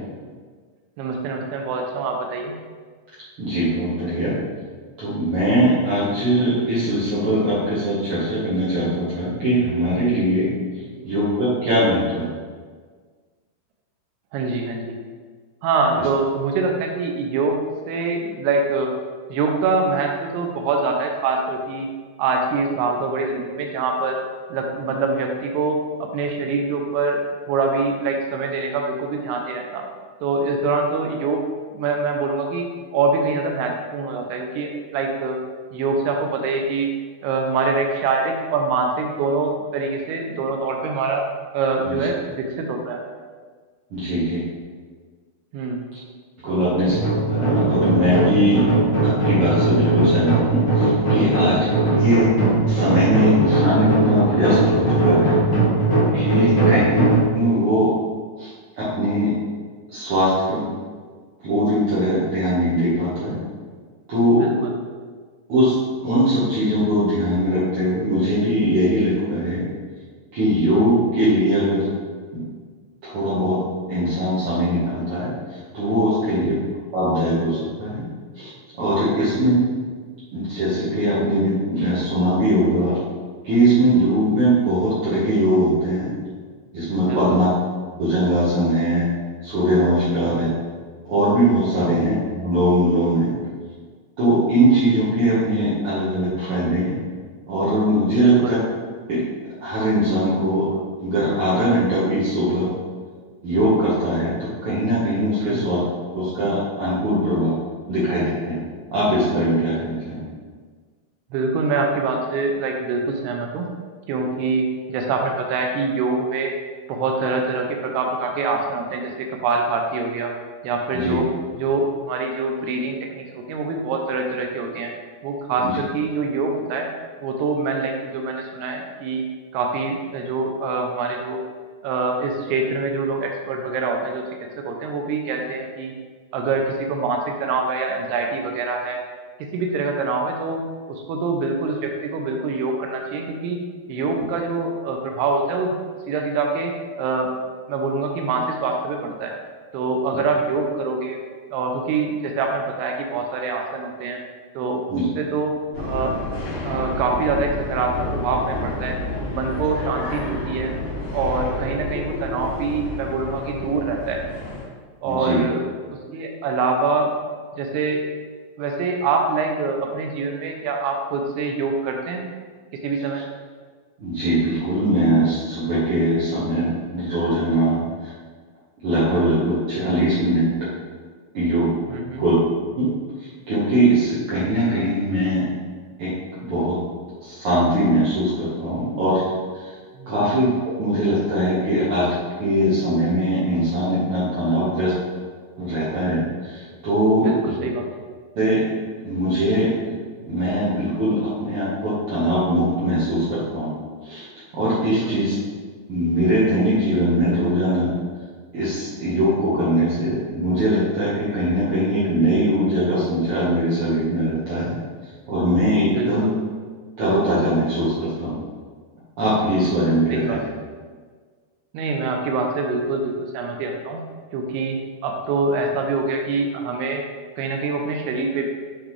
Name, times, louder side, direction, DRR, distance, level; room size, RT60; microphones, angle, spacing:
voice 1, 1.0-2.5 10.8-11.1 14.3-15.0 15.6-17.6 17.9-18.9 19.3-21.9 22.2-24.2 24.5-27.2 27.5-29.9 30.2-31.4 31.7-32.7 32.9-35.4 35.7-36.9 37.2-41.2 41.5-43.0 45.5-45.8 46.5-46.8 51.9-52.1 56.5-56.8 64.4-64.7 76.3-76.6 79.1-79.6 87.1-87.4 90.1-90.5 91.8-92.0 98.1-98.6 105.4-105.7 111.3-113.7 114.1-116.5 116.9-120.3 120.6-121.3 121.6-124.9 125.2-126.9 127.2-129.3 129.5-131.4 131.8-134.2 134.6-136.0 136.3-139.0 139.5-140.6 140.9-143.6 143.9-145.7 146.1-146.7 147.0-147.3 147.7-149.3 149.7-151.2 151.5-154.2 154.6-156.2 156.6-159.0 159.3-160.7 161.1-164.2 165.0-165.6 166.1-167.1 167.6-168.0 168.6-172.2 172.8-173.2 181.9-182.2 190.0-190.3 197.2-197.9 205.0-205.3 215.9-216.3 220.1-220.4 221.7-224.0 224.3-227.0 227.4-228.5, right 3 dB, 90° right, 2 dB, 2.7 m, -24 dB
voice 2, 3.4-4.4 5.0-10.5 11.0-12.3 41.8-42.1 43.9-44.4 46.4-46.9 47.3-48.6 49.0-51.7 52.0-52.3 52.7-55.5 56.1-57.0 57.3-57.9 58.4-58.5 58.8-59.3 59.9-60.7 61.4-63.4 64.1-64.5 65.5-65.7 66.0-69.6 70.3-71.9 72.3-72.4 73.0-73.6 73.9-76.6 76.9-78.0 78.3-78.5 78.8-79.8 80.3-83.0 83.4-86.1 86.7-87.5 88.0-89.1 89.4-90.5 91.0-93.3 94.2-97.0 97.5-98.6 99.1-99.2 99.6-100.7 101.0-102.7 103.4-105.8 106.1-107.5 107.9-110.3 120.9-121.2 125.6-125.7 154.9-155.0 165.0-165.4 174.0-177.8 178.8-180.5 181.3-181.7 182.2-182.4 182.7-182.9 183.5-185.5 186.0-186.8 187.2-189.2 189.6-189.7 190.1-190.5 190.8-192.1 192.4-194.9 195.6-197.5 198.3-198.6 199.0-199.7 200.2-203.7 204.0-204.3 204.5-205.3 205.9-207.9 208.5-214.8 215.3-216.3 217.0-218.4 219.2-220.4, right 1 dB, 60° right, -10 dB, 1.5 m, -21 dB
sound 1, 46.8-57.2, right 2 dB, 80° left, 1.0 m, -19 dB
sound 2, 155.7-164.6, left 2 dB, 65° left, 3.6 m, -30 dB
9.4 x 4.0 x 3.2 m, 1.5 s
omnidirectional pair, 4.5 m